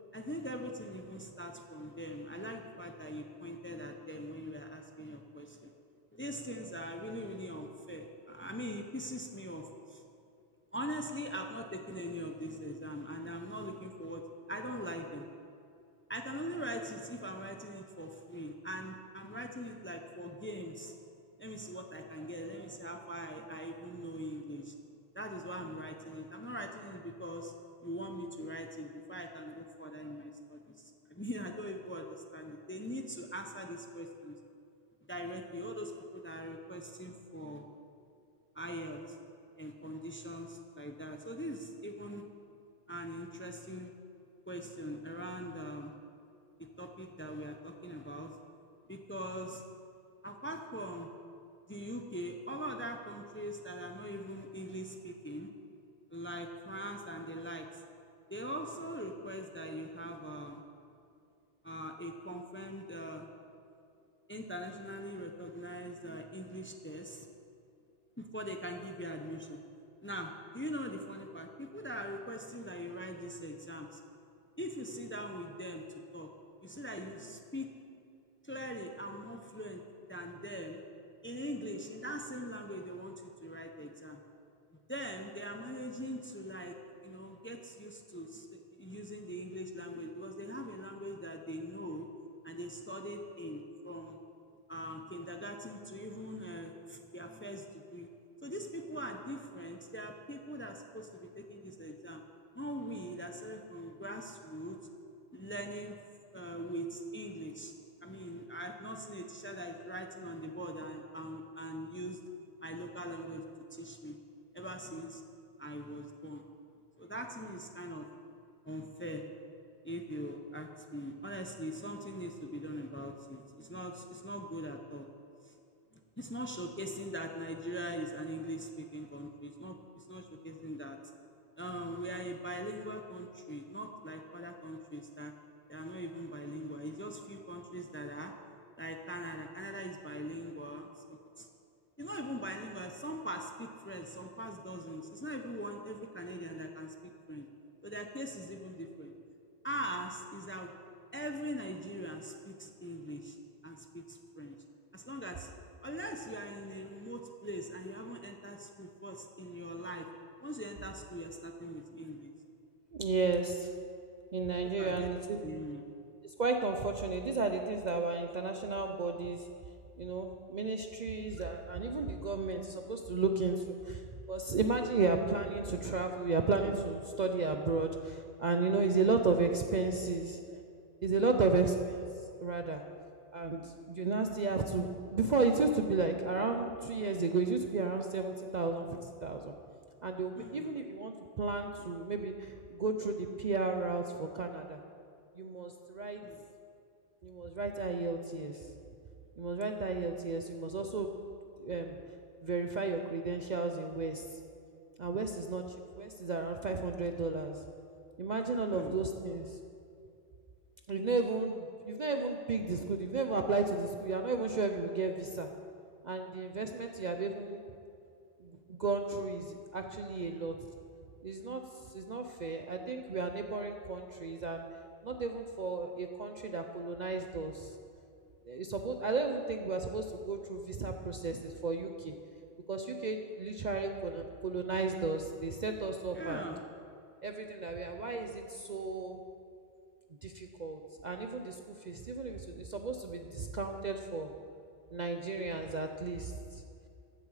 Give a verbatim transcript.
I think everything even starts from them. I like the fact that you pointed at them when you were asking your question. These things are really, really unfair. I mean, it pisses me off. Honestly, I've not taken any of this exam and I'm not looking forward. I don't like them. I can only write it if I'm writing it for free, and I'm writing it like for games. Let me see what I can get. Let me see how far I, I even know English. That is why I'm writing it. I'm not writing it because you want me to write it before I can go further in my studies. I mean, I don't even understand it. They need to answer these questions directly. All those people that are requesting for I E L T S and conditions like that. So this is even an interesting question around um, the topic that we are talking about, because apart from the U K, all other countries that are not even English speaking, like France and the likes, they also request that you have uh, uh, a confirmed uh, internationally recognized uh, English test before they can give you admission. Now, do you know the funny part? People that are requesting that you write these exams, if you sit down with them to talk, you see that you speak clearly and more fluent than them in English, in that same language they want you to write the exam. Then they are managing to, like, you know, get used to s- using the English language because they have a language that they know and they studied in from uh, kindergarten to even uh, their first degree. So these people are different. There are people that are supposed to be taking this exam, not we that started from grassroots learning uh, with English. I mean, I've not seen a teacher that is writing on the board and, um, and used my local language to teach me ever since I was born. So that thing is kind of unfair if you ask me. Honestly, something needs to be done about it. It's not it's not good at all. It's not showcasing that Nigeria is an English speaking country. It's not it's not showcasing that. Um, we are a bilingual country, not like other countries that they are not even bilingual. It's just few countries that are, like Canada. Canada is bilingual. So it's not even bilingual. Some parts speak French, some parts doesn't. It's not everyone, every Canadian that can speak French. So their case is even different. Ours is that every Nigerian speaks English and speaks French. As long as, unless you are in a remote place and you haven't entered school first in your life, once you enter school, you're starting with English. Yes, in People are Nigeria, and getting it- to it's quite unfortunate. These are the things that our international bodies, you know, ministries, and, and even the government is supposed to look into. Because imagine you are planning to travel, you are planning to study abroad, and you know, it's a lot of expenses. It's a lot of expense, rather. And you now still have to, before it used to be like around two years ago, it used to be around seventy thousand, fifty thousand. And they will be, even if you want to plan to maybe go through the P R routes for Canada, you must write you must write I E L T S. You must write I E L T S. You must also um, verify your credentials in West. And West is not cheap. West is around five hundred dollars. Imagine all of those things. You've not even you've not even picked the school. You've not even applied to the school. You're not even sure if you will get visa. And the investment you have even gone through is actually a lot. It's not it's not fair. I think we are neighboring countries, and not even for a country that colonized us. It's supposed, I don't even think we are supposed to go through visa processes for U K, because U K literally colo- colonized us. They set us up and Yeah. everything that we are. Why is it so difficult? And even the school fees, even if it's, it's supposed to be discounted for Nigerians at least.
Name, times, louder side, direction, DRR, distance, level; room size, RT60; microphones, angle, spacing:
voice 1, 0.1-5.7 6.1-10.0 10.7-14.2 14.5-15.2 16.1-20.9 21.4-24.7 25.1-27.5 27.8-34.3 35.1-37.6 38.5-39.2 39.6-42.2 42.9-43.9 44.5-46.0 46.6-48.4 48.9-49.6 50.2-51.1 51.7-55.5 56.1-57.8 58.3-60.6 61.6-63.3 64.3-67.3 68.2-69.6 70.0-74.0 74.6-76.3 76.6-77.7 78.4-79.8 80.1-80.8 81.2-84.2 84.9-86.7 87.0-92.1 92.4-94.2 94.7-98.1 98.4-102.2 102.5-104.8 105.3-106.0 106.3-107.7 108.0-112.2 112.6-113.4 113.7-114.2 114.5-115.2 115.6-116.4 117.0-118.1 118.7-119.2 119.8-125.1 125.4-125.5 125.9-131.0 131.6-135.3 135.7-138.3 138.8-141.5 142.0-147.5 147.8-149.1 149.6-150.7 151.1-153.4 153.6-154.6 154.9-155.5 155.8-160.1 160.4-162.3 164.6-165.1 165.4-165.8 190.4-190.7 196.2-196.4 208.7-209.0 236.1-236.6, equal, 10° left, 4 dB, 0.7 m, -42 dB
voice 2, 162.9-163.7 164.3-165.4 166.2-169.5 170.0-174.0 174.3-180.4 181.0-182.0 182.4-182.8 183.3-189.5 190.0-194.8 195.3-196.2 197.2-198.7 199.4-201.1 201.6-202.0 202.4-204.4 205.0-207.6 208.2-209.6 210.9-215.5 216.0-217.6 218.4-220.5 221.2-224.6 225.0-227.7 228.4-232.1 232.7-236.4 237.2-239.2 240.2-244.3 244.9-246.6, right 3 dB, 45° right, 5 dB, 0.7 m, -33 dB
15.0 x 11.0 x 4.9 m, 2.5 s
omnidirectional pair, 1.2 m